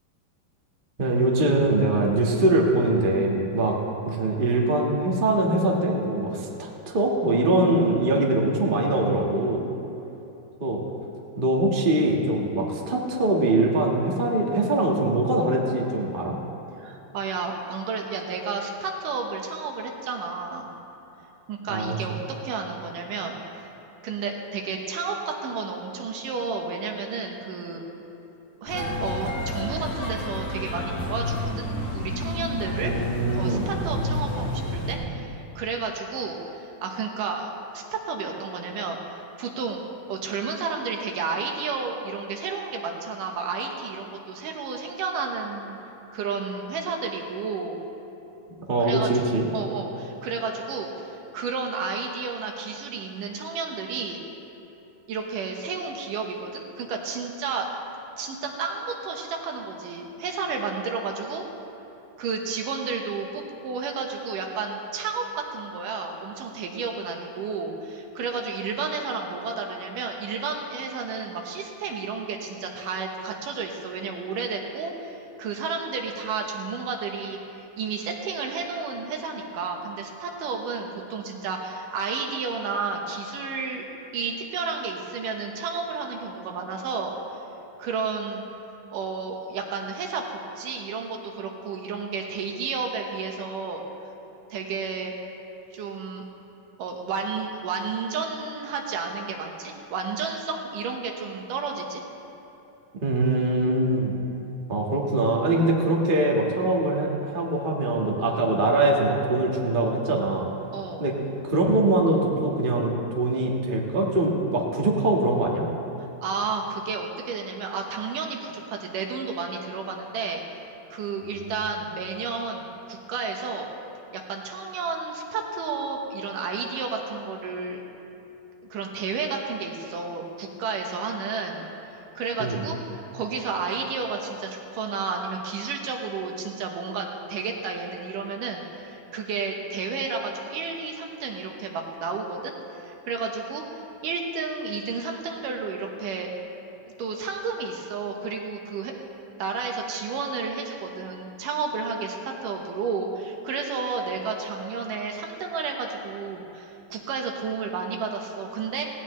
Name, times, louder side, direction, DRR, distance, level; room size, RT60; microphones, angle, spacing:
voice 1, 1.0-3.8 4.1-9.7 10.6-10.8 11.4-16.4 21.7-22.0 32.8-33.7 48.7-49.5 103.0-104.1 104.7-110.5 111.0-111.2 111.4-115.7 132.4-132.6, right 2 dB, 45° right, -1 dB, 0.6 m, -23 dB
voice 2, 16.8-20.7 21.5-23.7 24.0-27.8 28.6-32.9 33.3-36.4 36.8-39.8 40.1-45.8 46.1-47.8 48.8-49.1 49.5-54.2 55.1-57.7 58.2-61.4 62.2-83.8 84.1-87.1 87.8-88.4 88.9-93.8 94.5-95.1 95.7-96.3 96.8-102.0 110.7-111.1 116.0-120.4 120.9-123.7 124.1-127.8 128.7-131.6 132.2-132.8 133.1-146.3 147.0-149.0 149.4-158.9, right 5 dB, 75° right, 2 dB, 2.7 m, -31 dB
sound 1, 28.7-34.9, left 1 dB, 60° left, 5.2 m, -30 dB
17.5 x 16.5 x 3.2 m, 2.9 s
omnidirectional pair, 3.8 m